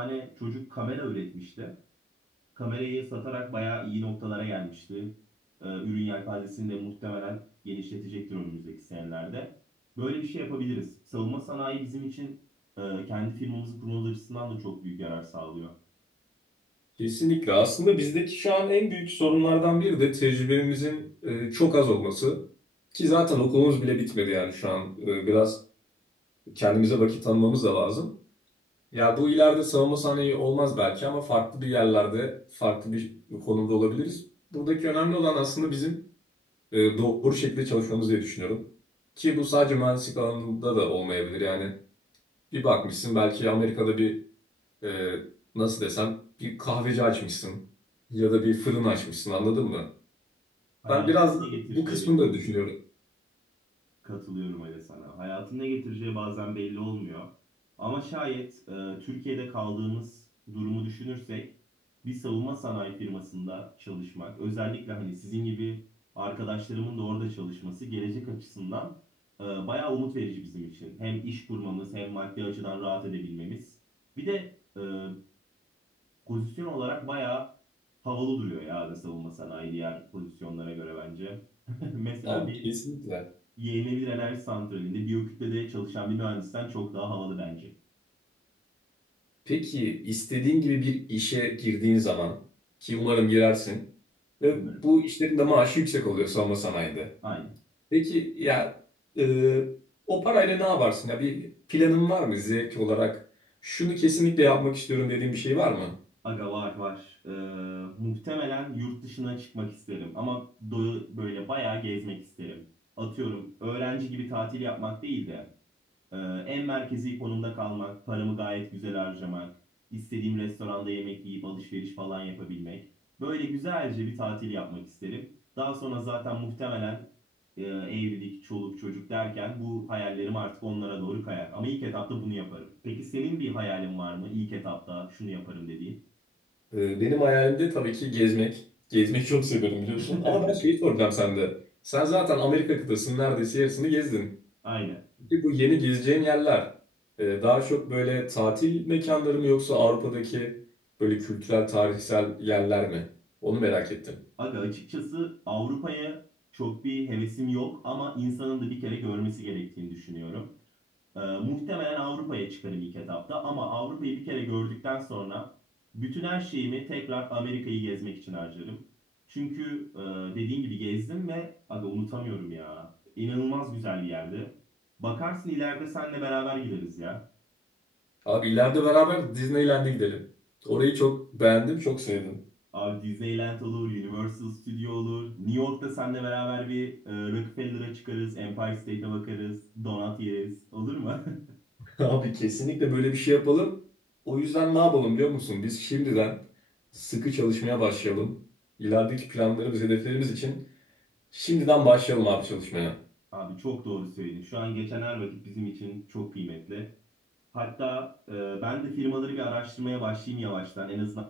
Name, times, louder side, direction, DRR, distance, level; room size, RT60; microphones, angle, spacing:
voice 1, 0.0-1.7 2.6-5.1 5.6-7.4 7.6-9.5 10.0-12.3 12.8-15.7 50.8-52.6 54.0-57.3 57.8-60.2 60.5-61.5 62.0-65.8 66.2-68.9 69.4-73.6 74.2-74.5 74.8-75.2 76.3-77.5 78.0-81.4 81.7-82.6 83.6-87.7 94.5-94.8 97.2-97.5 106.2-112.6 113.0-115.5 116.1-119.5 119.9-122.8 123.2-125.3 125.6-127.0 127.6-136.0 140.0-140.6 144.6-145.0 154.4-156.2 156.5-160.5 161.1-165.5 165.9-168.8 169.3-172.9 173.2-174.5 175.0-177.2 182.7-191.4 203.3-206.9 207.5-211.2, right 1 dB, 30° right, -2 dB, 0.5 m, -33 dB
voice 2, 17.0-22.4 22.9-25.6 26.6-28.1 28.9-34.2 34.5-36.0 36.7-38.6 39.2-41.7 42.5-44.2 44.8-45.2 45.5-47.6 48.1-49.9 50.9-52.7 82.3-83.3 89.5-92.4 92.8-93.8 94.4-97.1 97.9-98.7 99.1-99.7 100.1-103.2 103.6-105.9 136.7-138.6 138.9-141.6 141.8-144.3 145.3-146.7 147.2-150.6 151.0-153.0 153.4-154.2 178.3-180.2 180.6-182.4 192.0-193.8 194.3-196.4 196.9-198.3 198.8-200.6 201.3-202.9, left 1 dB, 25° left, -4 dB, 1.0 m, -25 dB
2.8 x 2.6 x 2.8 m, 0.38 s
head